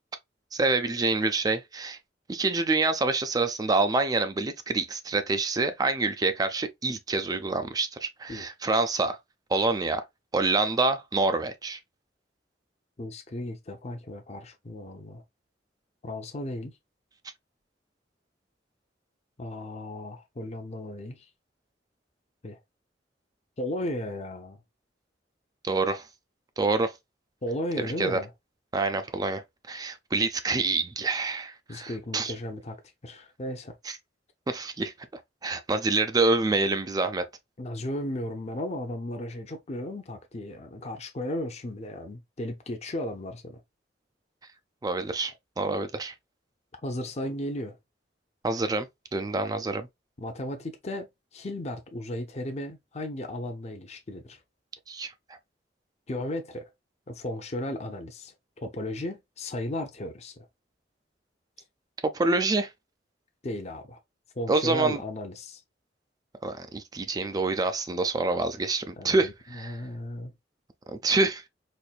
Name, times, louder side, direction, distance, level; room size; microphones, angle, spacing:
voice 1, 0.5-2.0 2.3-9.2 9.5-10.0 10.3-11.8 25.6-26.1 26.6-26.9 27.8-28.2 28.7-29.4 29.7-32.3 33.9-34.0 34.5-34.9 35.4-37.3 44.8-46.1 48.4-48.9 49.1-49.9 54.9-55.1 62.0-62.7 64.5-65.0 66.4-69.8 70.9-71.4, right 3 dB, 20° right, 0.4 m, -26 dB
voice 2, 13.0-15.2 16.0-16.7 19.4-21.3 22.4-22.6 23.6-24.6 27.4-28.3 31.7-32.8 33.0-33.8 37.6-43.6 46.8-47.8 50.2-51.1 51.3-54.4 56.1-56.7 57.1-60.5 63.4-64.0 64.4-65.6 69.0-70.3, left 1 dB, 35° left, 0.6 m, -35 dB
4.2 x 2.6 x 2.3 m
head